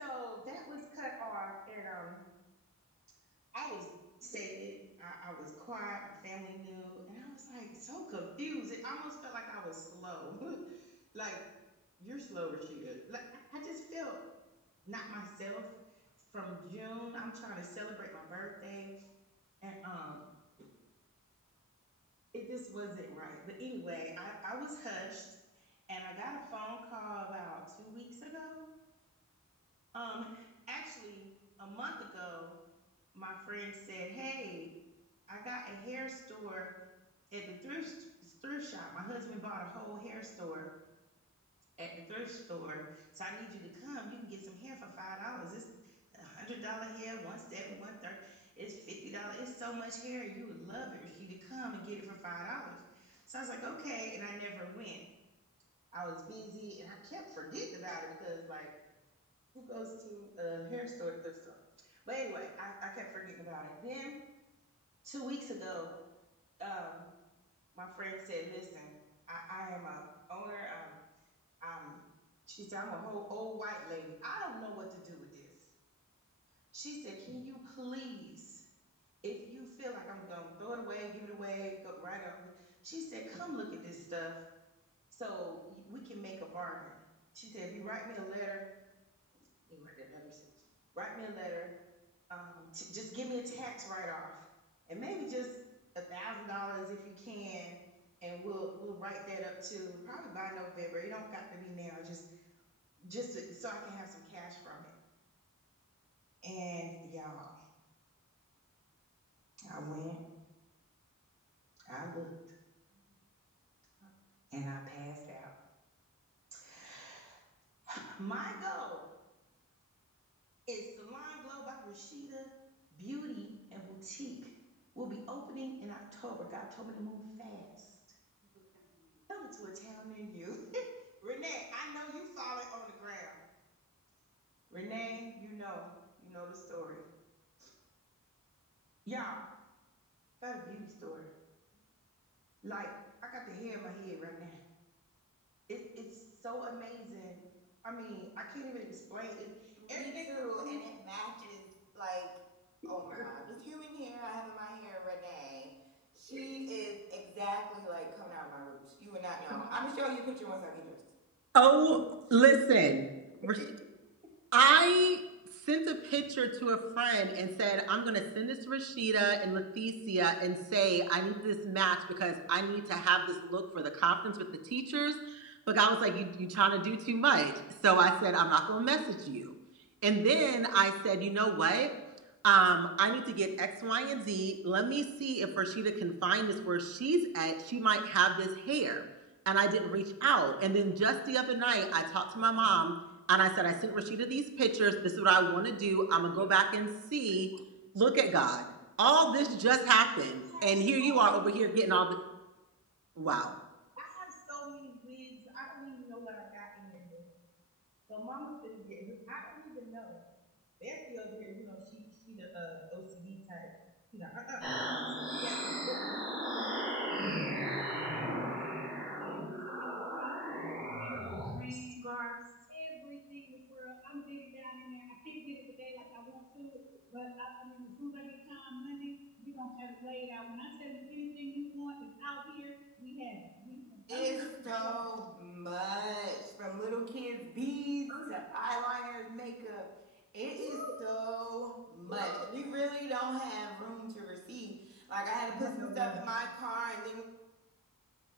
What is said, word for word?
So that was cut off, and um, I was devastated. I, I was quiet. My family knew, and I was like so confused. It almost felt like I was slow. Like, you're slow, Rashida. Like, I just felt not myself. From June, I'm trying to celebrate my birthday, and um, it just wasn't right. But anyway, I, I was hushed, and I got a phone call about two weeks ago. Um, actually, a month ago, my friend said, hey, I got a hair store at the thrift, thrift shop. My husband bought a whole hair store at the thrift store, so I need you to come. You can get some hair for five dollars. It's a one hundred dollar hair, one seventy, one thirty. It's fifty dollars. It's so much hair. You would love it if you could come and get it for five dollars. So I was like, okay, and I never went. I was busy, and I kept forgetting about it because, like, who goes to a hair store at the store? But anyway, I, I kept forgetting about it. Then, two weeks ago, um, my friend said, listen, I, I am a owner. Um, um, she said, I'm a whole old white lady. I don't know what to do with this. She said, can you please, if you feel like I'm going to throw it away, give it away, go right up. She said, come look at this stuff so we can make a bargain. She said, if you write me a letter, you write that letter, write me a letter, um, to just give me a tax write-off, and maybe just a thousand dollars if you can, and we'll we'll write that up too, probably by November. It don't got to be now, just just to, so I can have some cash from it. And y'all, I went, I looked, and I passed out. My goal is Salon Glow by Rashida Beauty and Boutique will be opening in October. God told me to move fast. Come to a town near you. Renee, I know you falling on the ground. Renee, you know, you know the story. Y'all, got a beauty store. Like, I got the hair in my head right now. It, it's so amazing. I mean, I can't even explain it. Everything and it matches, like, oh my God, this human hair I have in my hair, Renee, she is exactly like coming out of my roots. You would not know. I'm gonna show you a picture once I get yours. Oh, listen. I sent a picture to a friend and said, I'm gonna send this to Rashida and Leticia and say, I need this match because I need to have this look for the conference with the teachers. But God was like, you, you trying to do too much. So I said, I'm not gonna message you. And then I said, you know what? Um, I need to get X, Y, and Z. Let me see if Rashida can find this where she's at. She might have this hair. And I didn't reach out. And then just the other night, I talked to my mom and I said, I sent Rashida these pictures. This is what I want to do. I'm going to go back and see. Look at God. All this just happened. And here you are over here getting all the, wow. I have so many wigs. I don't even know what I got in there. So Mama's been getting, I don't even know. Becky over here, you know, she she the uh, O C D type. You know, uh, uh, three scarves, everything in the world. I'm digging down in there. I can't get it today like I want to, but I, I mean, as soon as I get time, Monday, we gonna have it laid out. When I tell you anything you want is out here, we have it. It's so much, from little kids' beads to eyeliners, makeup. It is so much. We really don't have room to receive. Like, I had to put some stuff in my car and then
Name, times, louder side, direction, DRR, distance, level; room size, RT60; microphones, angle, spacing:
voice 1, 0.0-2.2 3.5-4.0 4.2-11.4 12.0-13.2 13.5-14.2 14.8-15.7 16.3-19.1 19.6-20.2 20.6-20.7 22.3-25.2 25.6-28.6 29.9-31.3 31.6-32.6 33.1-34.7 35.3-36.7 37.3-37.9 38.2-40.7 41.8-55.0 55.9-58.7 59.5-61.6 61.8-64.1 65.0-65.9 66.6-67.1 67.7-68.9 69.3-70.0 70.3-71.0 71.6-72.0 72.5-75.5 76.7-78.5 79.2-84.4 85.2-86.9 87.3-88.7 89.7-90.4 90.9-91.7 92.3-94.4 94.9-95.5 95.9-97.8 98.2-102.2 103.0-104.9 106.4-107.7 109.6-110.2 111.8-112.3 114.0-114.1 114.5-115.5 116.5-117.4 117.9-119.0 120.7-122.5 122.9-124.5 124.9-128.0 128.5-130.9 131.2-133.4 134.7-135.9 136.2-137.0 137.6-137.7 139.1-139.4 140.4-141.3 142.6-142.9 143.2-144.6 145.7-147.4 147.8-150.3 150.6-150.8 153.1-153.3 156.3-156.6 159.5-159.7 161.9-162.0 163.6-163.7 164.2-164.3 192.3-192.5 196.1-196.5 200.4-201.8 204.0-207.3 208.1-210.3 210.8-213.7 214.1-214.9 215.2-216.2 216.5-218.7 219.2-220.7 221.0-222.4 222.7-226.8 227.1-235.2 238.1-238.3 240.6-240.9 242.1-242.5 245.5-246.3, right 1 dB, 30° right, -4 dB, 1.4 m, -45 dB
voice 2, 149.8-151.7 151.9-152.3 152.9-155.7 156.2-161.0 234.1-239.9 240.3-247.2, right 2 dB, 45° right, 0 dB, 1.2 m, -40 dB
voice 3, 161.5-162.0 162.3-163.1 163.4-163.6 164.5-165.2 165.7-174.4 174.7-177.5 177.8-179.5 180.0-181.9 182.4-189.0 189.5-192.9 193.3-197.5 197.9-202.2 203.2-203.5, right 5 dB, 85° right, 7 dB, 0.6 m, -28 dB
sound 1, 214.6-221.5, equal, 5° right, 2.3 m, -37 dB
7.5 x 5.8 x 3.6 m, 1.0 s
head